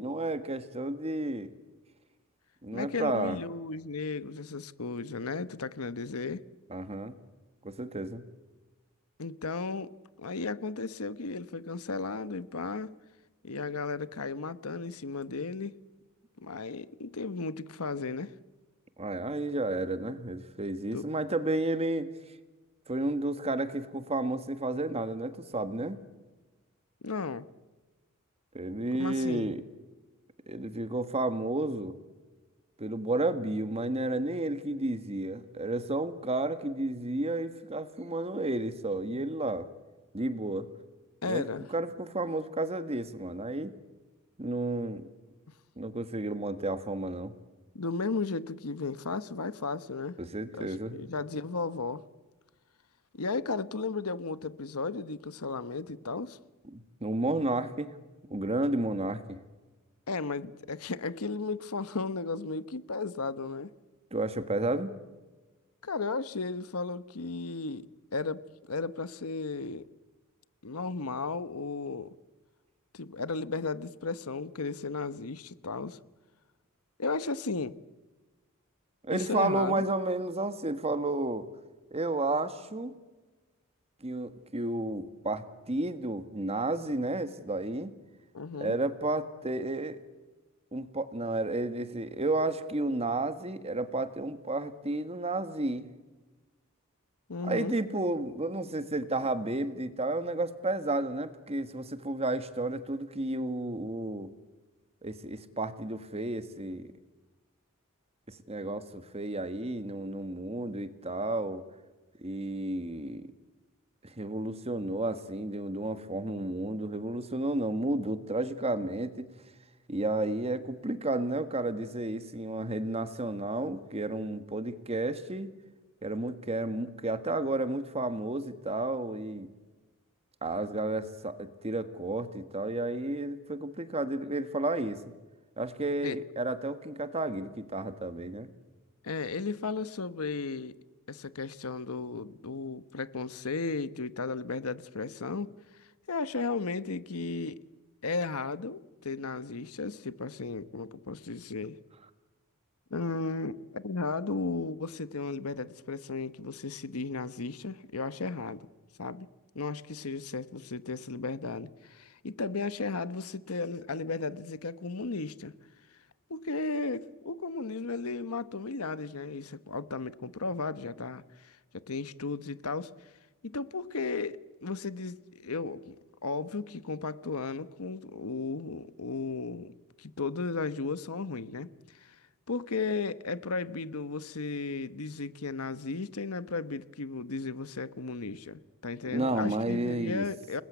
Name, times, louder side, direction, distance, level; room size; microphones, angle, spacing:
voice 1, 0.0-1.5 2.6-3.4 6.7-7.1 7.6-8.2 19.0-22.1 22.9-26.0 28.5-29.6 30.5-31.9 32.8-39.7 40.1-40.7 41.2-41.4 41.7-43.7 44.4-45.1 45.8-47.3 50.2-51.0 56.7-57.9 58.3-59.4 64.1-64.9 79.0-81.5 81.9-82.9 84.0-87.9 88.6-90.0 90.7-95.9 97.4-104.3 105.0-106.9 108.3-111.6 112.2-113.3 114.0-119.3 119.9-125.5 126.0-129.5 130.4-135.0 135.6-138.5 189.1-190.2, right 2 dB, 30° right, 1.7 m, -32 dB
voice 2, 2.7-6.4 9.2-9.9 10.2-12.9 13.4-15.8 16.4-18.3 20.9-21.0 27.0-27.5 29.0-29.5 41.2-41.7 47.7-50.2 50.5-52.0 53.1-56.4 60.1-63.7 65.8-67.9 68.1-69.9 70.6-72.1 72.9-76.0 77.0-77.7 79.1-79.8 88.3-88.8 97.3-97.7 136.0-136.2 139.0-140.7 141.1-145.5 145.8-147.6 148.0-151.8 152.9-158.6 159.0-159.3 159.5-165.5 166.3-171.6 171.9-172.9 173.4-176.0 176.2-181.7 182.0-182.2 182.5-190.6, left 4 dB, 80° left, 1.0 m, -35 dB
30.0 x 21.0 x 8.2 m
head